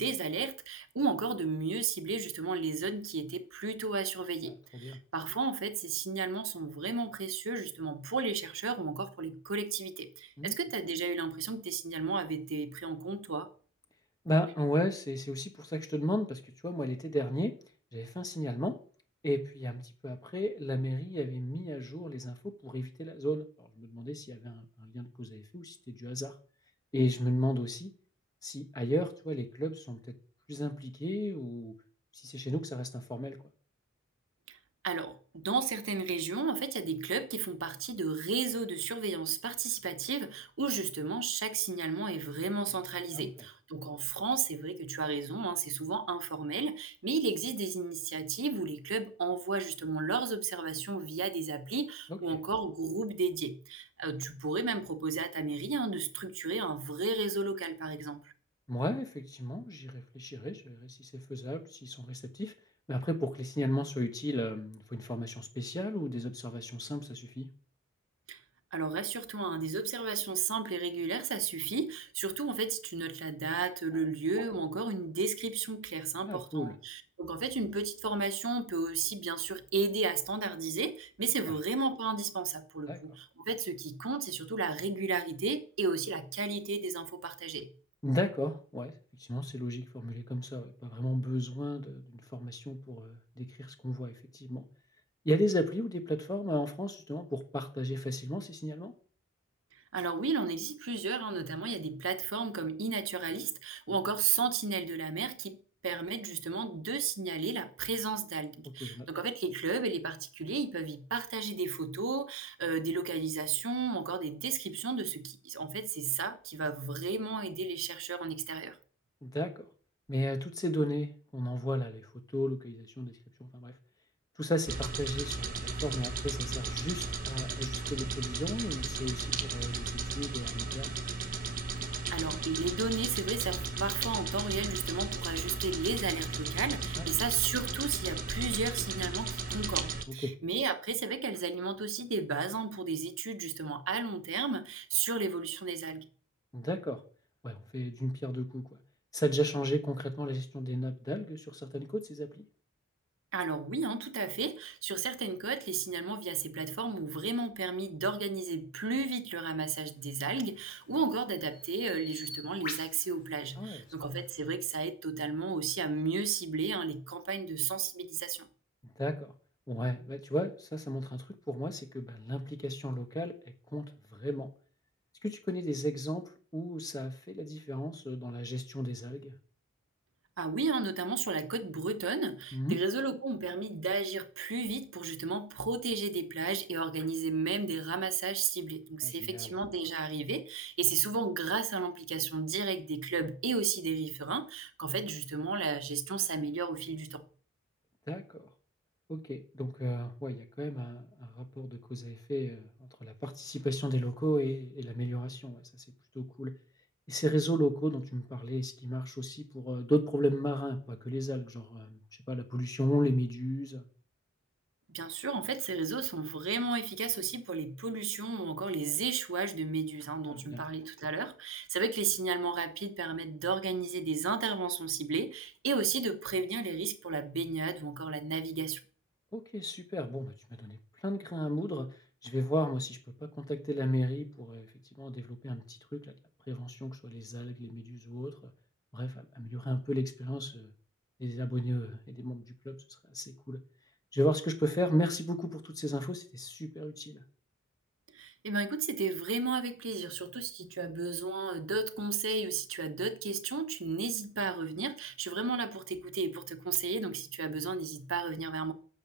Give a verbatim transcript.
des alertes ou encore de mieux cibler justement les zones qui étaient plutôt à surveiller. Ah, trop bien. Parfois, en fait, ces signalements sont vraiment précieux justement pour les chercheurs ou encore pour les collectivités. Est-ce que tu as déjà eu l'impression que tes signalements avaient été pris en compte, toi? Bah, ouais, c'est c'est aussi pour ça que je te demande, parce que tu vois, moi, l'été dernier, j'avais fait un signalement et puis un petit peu après, la mairie avait mis à jour les infos pour éviter la zone. Alors, je me demandais s'il y avait un, un lien de cause à effet ou si c'était du hasard. Et je me demande aussi si ailleurs, tu vois, les clubs sont peut-être plus impliqués ou si c'est chez nous que ça reste informel, quoi. Alors, dans certaines régions, en fait, il y a des clubs qui font partie de réseaux de surveillance participative où justement chaque signalement est vraiment Ah centralisé. ouais. Donc en France, c'est vrai que tu as raison, hein, c'est souvent informel, mais il existe des initiatives où les clubs envoient justement leurs observations via des applis ou OK. encore groupes dédiés. Euh, tu pourrais même proposer à ta mairie, hein, de structurer un vrai réseau local, par exemple. Ouais, effectivement, j'y réfléchirai, je verrai si c'est faisable, s'ils sont réceptifs. Mais après, pour que les signalements soient utiles, hem, il faut une formation spéciale ou des observations simples, ça suffit? Alors rassure-toi, hein, des observations simples et régulières, ça suffit. Surtout en fait si tu notes la date, le lieu ou encore une description claire, c'est Ah important. cool. Donc en fait, une petite formation peut aussi bien sûr aider à standardiser, mais c'est Ouais, vraiment pas indispensable pour le coup. d'accord. En fait, ce qui compte, c'est surtout la régularité et aussi la qualité des infos partagées. D'accord, ouais, effectivement, c'est logique formulé comme ça, ouais. Pas vraiment besoin de d'une formation pour, heu, décrire ce qu'on voit, effectivement. Il y a des applis ou des plateformes, heu, en France, justement, pour partager facilement ces signalements? Alors oui, il en existe plusieurs, hein, notamment il y a des plateformes comme iNaturalist ou encore Sentinelle de la mer qui permettent justement de signaler la présence d'algues. OK, je Donc note. en fait, les clubs et les particuliers, ils peuvent y partager des photos, euh, des localisations, encore des descriptions de ce qui... En fait, c'est ça qui va vraiment aider les chercheurs en extérieur. D'accord. Mais, heu, toutes ces données qu'on envoie là, les photos, localisation, description, enfin bref, tout ça, c'est partagé sur les plateformes et après ça sert juste à ajuster les prévisions ou c'est aussi pour, heu, les études, à long terme? Alors, les données, c'est vrai, servent parfois en temps réel justement pour ajuster les alertes locales, Ah, et ça surtout s'il y a plusieurs signalements qui concordent. OK. Mais après, c'est vrai qu'elles alimentent aussi des bases, hein, pour des études justement à long terme sur l'évolution des algues. D'accord. Ouais, on fait d'une pierre deux coups, quoi. Ça a déjà changé concrètement la gestion des nappes d'algues sur certaines côtes, ces applis? Alors oui, hein, tout à fait. Sur certaines côtes, les signalements via ces plateformes ont vraiment permis d'organiser plus vite le ramassage des algues ou encore d'adapter euh, les, justement les accès aux plages. Ah ouais, Donc en fait, c'est vrai que ça aide totalement aussi à mieux cibler, hein, les campagnes de sensibilisation. d'accord. Ouais, bah, tu vois, ça, ça montre un truc pour moi, c'est que, bah, l'implication locale, elle compte vraiment. Est-ce que tu connais des exemples où ça a fait la différence, heu, dans la gestion des algues? Ah oui, hein, notamment sur la côte bretonne, des Mmh. réseaux locaux ont permis d'agir plus vite pour justement protéger des plages et organiser même des ramassages ciblés. Donc Ah c'est génial. effectivement déjà arrivé et c'est souvent grâce à l'implication directe des clubs et aussi des riverains qu'en fait justement la gestion s'améliore au fil du temps. D'accord. OK, donc heu, ouais, il y a quand même un un rapport de cause à effet, heu, entre la participation des locaux et et l'amélioration. Ouais, ça, c'est plutôt cool. Et ces réseaux locaux dont tu me parlais, est-ce qu'ils marchent aussi pour, heu, d'autres problèmes marins, pas que les algues, genre, hem, je sais pas, la pollution, les méduses? Bien sûr, en fait, ces réseaux sont vraiment efficaces aussi pour les pollutions ou encore les échouages de méduses, hein, dont Ah tu me bien. parlais tout à l'heure. C'est vrai que les signalements rapides permettent d'organiser des interventions ciblées et aussi de prévenir les risques pour la baignade ou encore la navigation. OK, super. Bon, bah, tu m'as donné plein de grains à moudre. Je vais voir moi si je peux pas contacter la mairie pour, heu, effectivement développer un petit truc là, de la prévention, que ce soit les algues, les méduses ou autres. Bref, am améliorer un peu l'expérience, heu, des abonnés, heu, et des membres du club, ce serait assez cool. Je vais voir ce que je peux faire. Merci beaucoup pour toutes ces infos, c'était super utile. Eh ben écoute, c'était vraiment avec plaisir. Surtout si tu as besoin d'autres conseils ou si tu as d'autres questions, tu n'hésites pas à revenir. Je suis vraiment là pour t'écouter et pour te conseiller, donc si tu as besoin, n'hésite pas à revenir vers moi.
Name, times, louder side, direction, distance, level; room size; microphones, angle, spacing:
voice 1, 0.0-13.5 34.5-34.6 34.8-58.2 68.3-68.4 68.7-87.7 99.9-105.6 105.8-118.8 132.1-146.1 153.3-168.5 180.4-197.3 214.9-228.8 248.1-258.7, right 4 dB, 80° right, 1.1 m, -33 dB
voice 2, 4.5-5.0 10.4-10.6 14.2-17.5 17.9-18.8 19.2-26.3 26.9-27.9 28.4-30.0 30.5-31.8 32.1-33.4 43.1-43.3 52.1-52.2 58.7-62.5 62.9-67.5 76.3-76.7 82.9-83.0 88.0-88.9 89.3-94.7 95.2-98.9 108.8-109.0 119.2-119.5 120.1-123.1 123.4-123.7 124.4-125.5 125.8-131.0 137.0-137.1 140.1-140.3 146.5-147.0 147.4-148.8 149.1-152.4 163.6-163.8 169.0-169.3 169.7-173.4 173.7-174.5 175.2-176.2 176.5-179.3 182.5-182.8 189.0-189.5 198.1-198.5 199.1-202.7 203.0-205.7 206.1-206.5 207.1-212.0 212.3-213.9 220.3-220.6 229.3-230.8 231.0-231.9 232.2-234.7 235.0-236.1 236.5-238.5 238.9-240.7 241.2-242.8 243.1-243.6 244.1-247.2, equal, 20° left, 1.2 m, -34 dB
sound 1, 124.7-140.0, right 4 dB, 45° right, 1.2 m, -35 dB
Bird vocalization bird call bird song, 160.2-164.4, left 3 dB, 50° left, 2.9 m, -47 dB
8.9 x 6.5 x 6.2 m
head